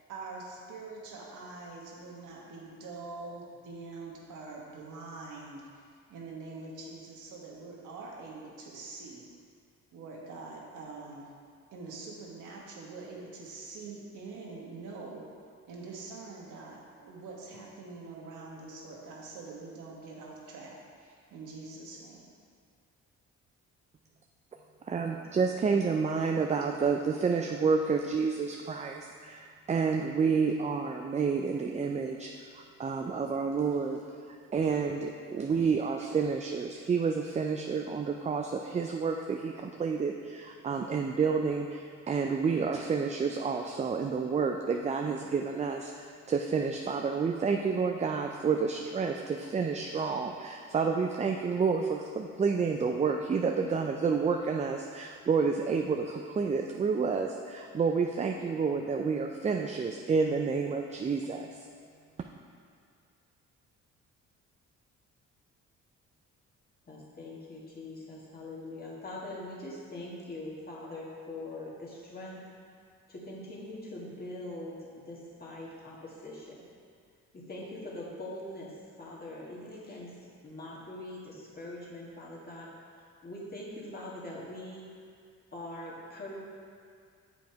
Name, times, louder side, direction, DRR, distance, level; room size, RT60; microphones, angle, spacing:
voice 1, 0.1-5.7 6.1-9.3 9.9-11.3 11.7-15.2 15.7-22.3, right 3 dB, 85° right, -3 dB, 1.5 m, -44 dB
voice 2, 24.9-61.7, right 5 dB, 25° right, 3 dB, 0.4 m, -29 dB
voice 3, 25.7-26.2 66.9-72.4 73.1-76.7 77.3-82.7 83.2-84.9 85.5-86.4, left 1 dB, 30° left, -5 dB, 1.9 m, -43 dB
7.1 x 5.0 x 4.6 m, 2.2 s
cardioid pair, 90°, 30 cm